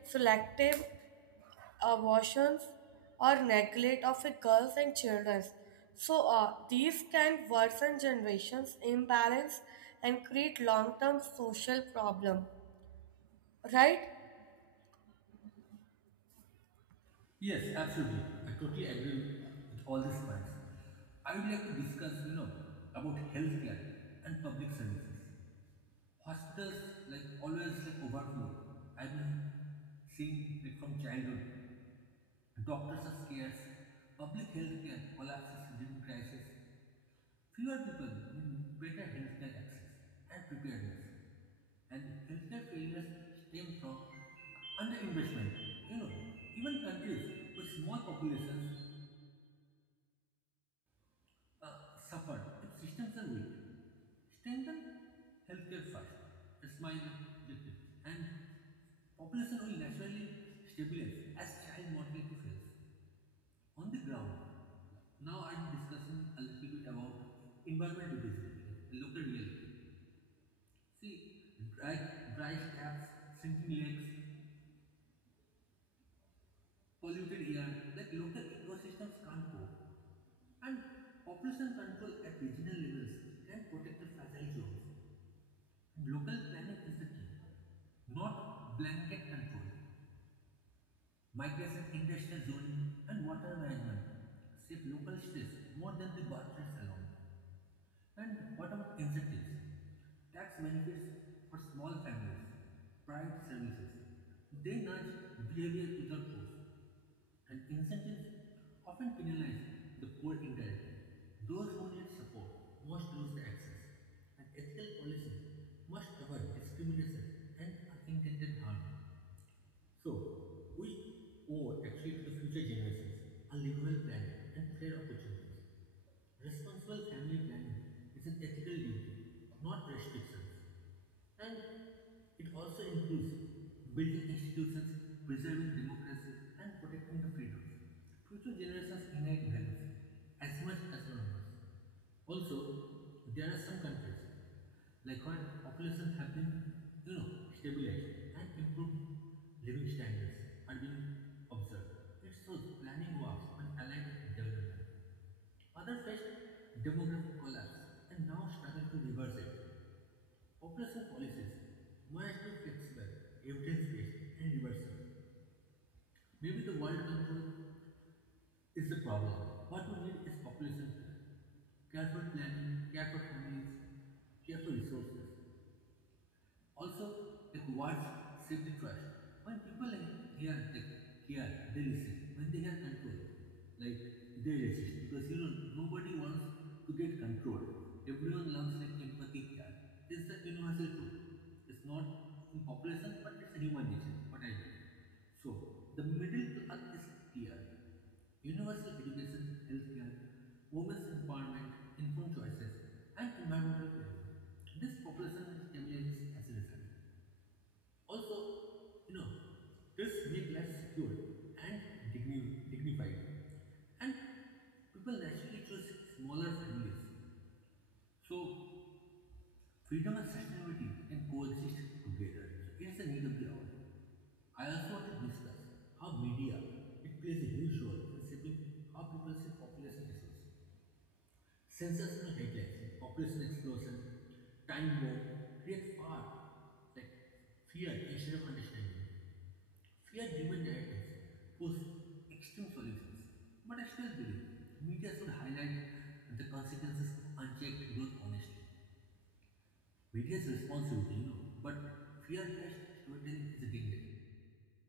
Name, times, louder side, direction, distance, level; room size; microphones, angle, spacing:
voice 1, 0.1-0.9 1.6-2.7 3.2-5.5 6.0-12.5 13.6-14.1, right 14 dB, 60° right, 0.5 m, -32 dB
voice 2, 17.4-22.6 22.9-23.9 24.2-25.3 26.2-28.6 29.0-29.4 30.1-31.5 32.6-33.7 34.2-36.5 37.5-39.9 40.3-41.1 41.9-49.0 51.6-53.5 54.4-54.8 55.5-56.1 56.6-57.2 57.4-58.3 59.2-62.7 63.8-64.4 64.9-67.2 67.6-69.7 71.0-71.2 71.6-74.1 74.4-74.5 77.0-79.7 80.4-80.9 81.3-84.8 85.9-87.5 88.1-89.7 91.3-94.1 94.6-97.1 98.2-99.5 100.3-101.1 101.5-102.4 103.1-103.9 104.5-106.5 107.5-108.3 108.6-109.6 110.0-111.0 111.4-112.5 112.8-113.9 114.4-115.4 115.9-117.3 117.5-118.9 120.0-120.3 120.7-121.0 121.5-123.2 123.5-125.6 126.4-127.8 128.1-129.2 129.5-130.6 131.4-131.7 132.4-133.3 133.8-135.0 135.3-137.7 138.2-139.8 140.4-141.5 142.3-142.7 143.3-144.2 144.7-146.6 147.0-148.1 148.3-149.0 149.6-151.1 151.5-151.9 152.2-154.8 155.7-159.5 160.6-161.6 162.0-163.1 163.4-165.0 166.4-167.5 168.7-171.1 171.9-173.9 174.4-175.3 176.8-177.2 177.5-178.1 178.4-179.0 179.4-181.0 181.2-183.3 183.8-184.0 184.3-186.5 186.9-187.7 188.1-189.7 190.1-191.1 191.7-192.1 192.5-194.7 195.4-195.6 195.9-197.1 197.3-197.7 198.4-200.1 200.7-202.7 203.1-204.3 204.6-206.9 208.1-208.5 209.1-209.4 210.0-211.2 211.5-213.2 213.7-214.2 214.9-217.1 218.2-218.5 219.8-223.7 224.5-225.7 226.0-226.6 227.0-228.6 228.9-230.4 231.5-235.3 235.6-236.3 236.9-237.1 237.7-239.1 240.0-241.8 242.3-243.3 243.6-244.4 244.7-248.7 250.1-251.9 252.2-252.8 253.0-254.1, right 2 dB, 15° right, 3.0 m, -44 dB
29.5 x 12.0 x 8.7 m
figure-of-eight pair, 95°, 13 cm